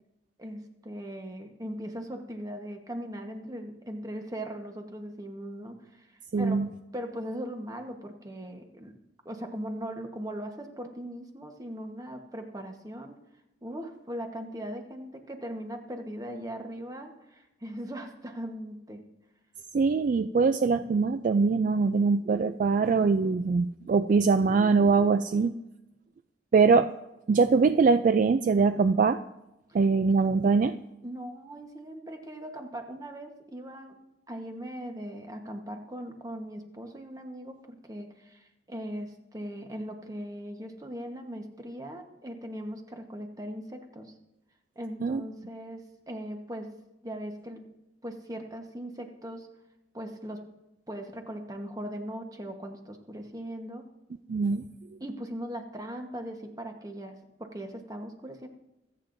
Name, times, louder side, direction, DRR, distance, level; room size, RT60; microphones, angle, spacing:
voice 1, 0.4-6.1 6.4-6.6 6.9-8.9 9.2-13.2 13.6-19.0 31.0-33.9 34.3-44.1 44.8-46.7 47.0-47.7 48.0-49.5 49.9-50.4 50.9-53.9 55.0-58.5, equal, 20° right, 4 dB, 1.2 m, -39 dB
voice 2, 6.3-6.7 19.7-25.5 26.5-26.9 27.3-29.2 29.7-30.8 45.0-45.2 54.3-54.6, right 4 dB, 45° right, 10 dB, 0.3 m, -23 dB
25.5 x 8.7 x 2.6 m, 0.94 s
head